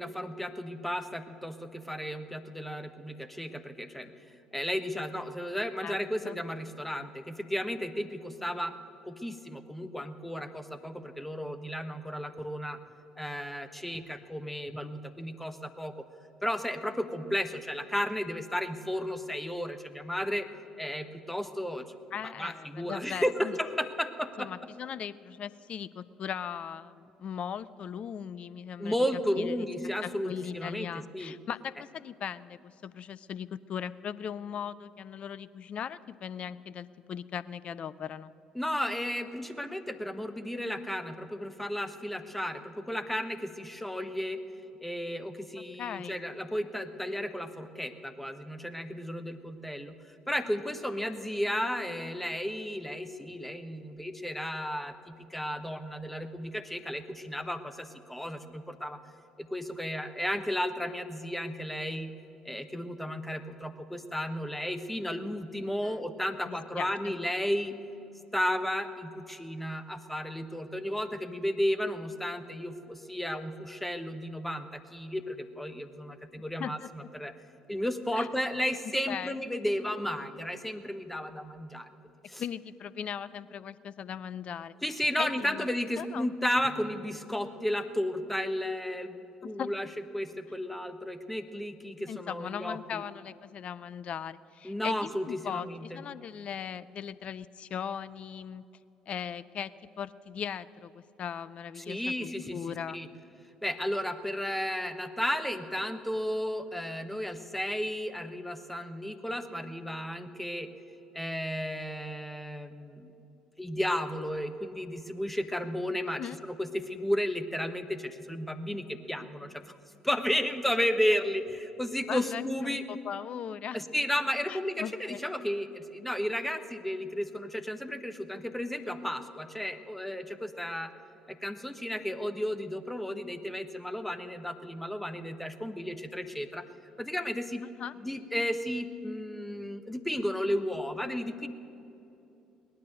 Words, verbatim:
a fare un piatto di pasta piuttosto che fare un piatto della Repubblica Ceca, perché cioè, eh, lei diceva no, se vuoi mangiare questo andiamo al ristorante, che effettivamente ai tempi costava pochissimo, comunque ancora costa poco perché loro di là hanno ancora la corona eh, ceca come valuta, quindi costa poco, però sai, è proprio complesso, cioè la carne deve stare in forno sei ore, cioè mia madre è piuttosto, cioè, eh, ma, ma figura. Insomma, ci sono dei processi di cottura molto lunghi, mi sembra di Molto capire, lunghi, sì, rispetto a quelli assolutissimamente italiani. sì. Ma da Eh. cosa dipende questo processo di cottura? È proprio un modo che hanno loro di cucinare o dipende anche dal tipo di carne che adoperano? No, ehm, principalmente per ammorbidire la carne, proprio per farla sfilacciare, proprio quella carne che si scioglie, ehm, o che si cioè Okay. la la puoi ta tagliare con la forchetta quasi, non c'è neanche bisogno del coltello. Però ecco, in questo mia zia, ehm, lei lei sì, lei invece era tipica donna della Repubblica Ceca, lei cucinava qualsiasi cosa, ci importava. E questo che e anche l'altra mia zia, anche lei, ehm, che è venuta a mancare purtroppo quest'anno, lei fino all'ultimo, Mi ottantaquattro spiace. anni, lei stava in cucina a fare le torte. Ogni volta che mi vedeva, nonostante io fo sia un fuscello di novanta chili, perché poi io sono una categoria massima per il mio sport, lei sempre mi Okay. vedeva magra e sempre mi dava da mangiare. E quindi ti propinava sempre qualcosa da mangiare. Sì, sì, no, E ogni tanto vedi che esistono spuntava con i biscotti e la torta, il il goulash e questo e quell'altro, i knedlíky che sono Insomma, non gli occhi. mancavano le cose da mangiare. E No, dimmi un po', ci assolutissimamente. sono delle delle tradizioni, ehm, che ti porti dietro questa meravigliosa Sì, sì, sì, sì, cultura? sì. Beh, allora per eh, Natale intanto, ehm, noi al sei arriva San Nicolas, ma arriva anche, ehm, il diavolo e quindi distribuisce carbone, ma ci Mh-mh. sono queste figure letteralmente, cioè ci sono i bambini che piangono, cioè fa spavento a vederli, questi M'ha messo un po' costumi. paura. Eh sì, no, ma in Repubblica Ceca Okay. diciamo che eh, sì, no, i ragazzi li li crescono, cioè c'han sempre cresciuto, anche per esempio a Pasqua c'è o ehm, c'è questa, ehm, canzoncina che "Odi, odi, doprovodi, dei tevezze malovani, ne dateli malovani, dei te pombili", eccetera, eccetera. Praticamente si Ah-ah. di ehm, si, mhmm, dipingono le uova, devi dipi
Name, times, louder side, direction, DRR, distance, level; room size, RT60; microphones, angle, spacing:
voice 1, 0.0-4.1 4.5-8.7 9.1-12.8 13.2-15.9 16.4-20.5 20.8-21.9 22.4-24.5 28.8-31.4 38.5-44.4 44.8-49.9 50.3-59.0 59.4-62.1 62.4-67.8 68.3-77.3 77.7-81.9 82.3-82.4 84.8-89.9 90.1-93.0 94.6-96.0 101.9-103.1 103.6-110.7 111.1-113.1 113.6-119.7 120.0-122.8 123.7-130.9 131.3-136.6 137.0-137.6 138.0-141.5, equal, 5° left, 10 dB, 1.1 m, -33 dB
voice 2, 22.1-23.6 24.4-29.7 30.0-38.3 45.8-46.2 65.8-66.2 66.5-67.1 76.6-76.9 78.1-78.3 79.1-79.4 82.4-84.7 85.2-85.7 86.0-86.3 89.4-89.7 92.1-98.6 99.1-103.0 116.2-116.4 122.1-123.8 124.5-125.2 137.6-137.9, left 8 dB, 45° left, 17 dB, 0.4 m, -39 dB
18.0 x 11.5 x 6.5 m, 2.9 s
figure-of-eight pair, 50°, 3 cm